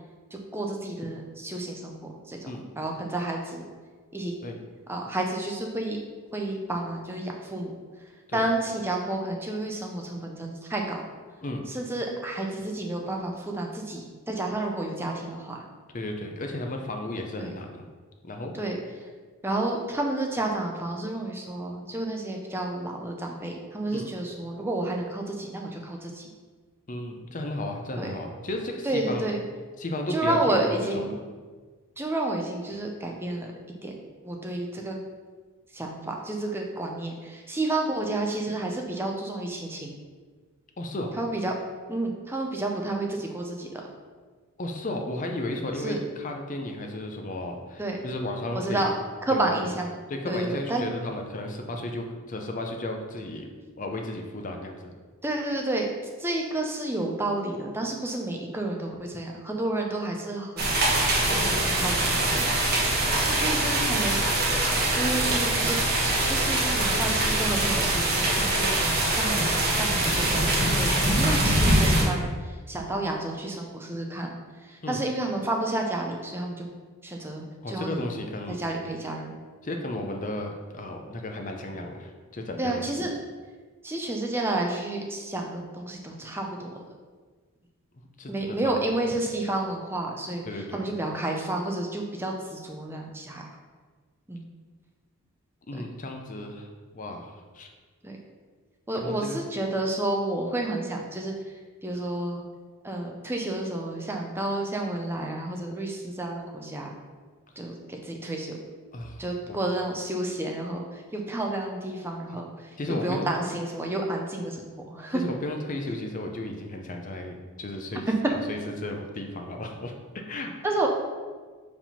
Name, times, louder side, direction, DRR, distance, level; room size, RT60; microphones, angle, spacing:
voice 1, 0.3-3.7 4.1-4.4 4.9-6.0 6.3-7.7 8.3-11.0 11.7-15.7 17.4-17.5 18.5-18.8 19.4-26.3 28.0-28.1 28.8-29.4 30.1-31.1 32.0-33.5 33.8-34.0 34.2-35.0 35.7-39.9 41.2-41.6 41.9-43.9 45.8-46.0 47.8-48.0 48.5-48.9 49.3-50.0 50.3-50.8 55.2-55.9 56.2-60.7 61.2-62.5 63.2-64.4 65.0-70.9 71.2-74.3 74.6-76.7 77.0-78.1 78.5-79.3 82.6-83.1 83.8-86.7 88.3-93.5 94.3-94.4 95.7-95.8 98.0-98.2 98.9-101.3 101.8-102.4 102.8-106.9 107.6-108.6 109.2-114.6 114.9-115.2 118.1-118.2 120.6-120.9, right 2 dB, 10° right, 1 dB, 0.6 m, -30 dB
voice 2, 15.9-17.8 18.2-18.5 23.9-24.1 26.9-29.3 29.8-31.0 40.8-41.1 44.6-48.8 49.3-49.5 50.1-53.5 53.8-54.8 61.8-61.9 74.8-75.0 77.6-78.6 79.6-82.8 87.9-88.8 90.4-90.8 95.7-97.7 99.0-99.4 108.9-109.6 112.8-113.3 115.1-120.5, left 1 dB, 35° left, 3 dB, 0.6 m, -34 dB
sound 1, 60.6-72.0, right 1 dB, 45° right, 1.3 m, -23 dB
4.9 x 3.6 x 5.6 m, 1.5 s
head